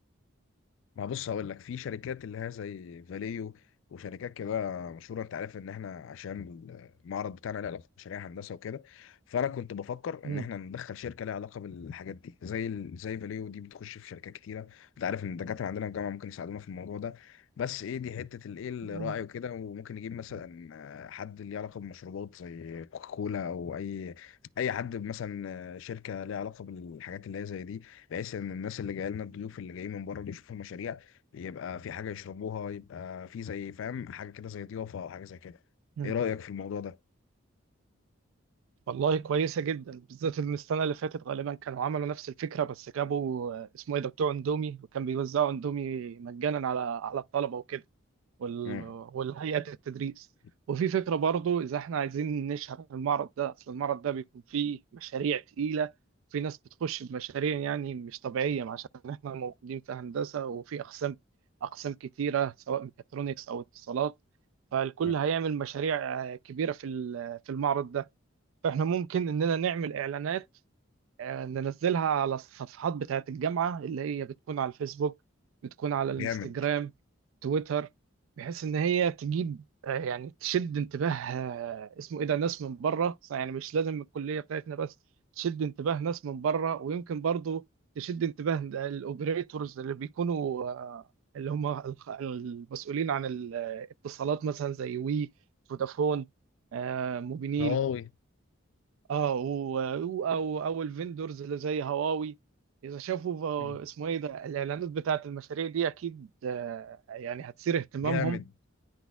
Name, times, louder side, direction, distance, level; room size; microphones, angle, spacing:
voice 1, 1.0-3.6 3.9-35.6 36.0-37.0 48.6-48.9 65.1-65.2 76.2-76.5 97.6-98.1 103.6-103.8 108.0-108.5, left 7 dB, 70° left, 0.3 m, -37 dB
voice 2, 38.9-47.8 48.4-50.3 50.7-54.2 54.5-55.9 56.3-61.2 61.6-64.1 64.7-68.1 68.6-70.4 71.2-75.1 75.8-76.9 77.4-77.9 78.4-79.6 79.8-84.9 85.4-87.6 88.0-91.0 91.3-95.3 95.7-96.3 96.7-97.8 99.1-102.3 102.8-108.4, right 7 dB, 75° right, 0.3 m, -31 dB
10.0 x 4.1 x 2.2 m
head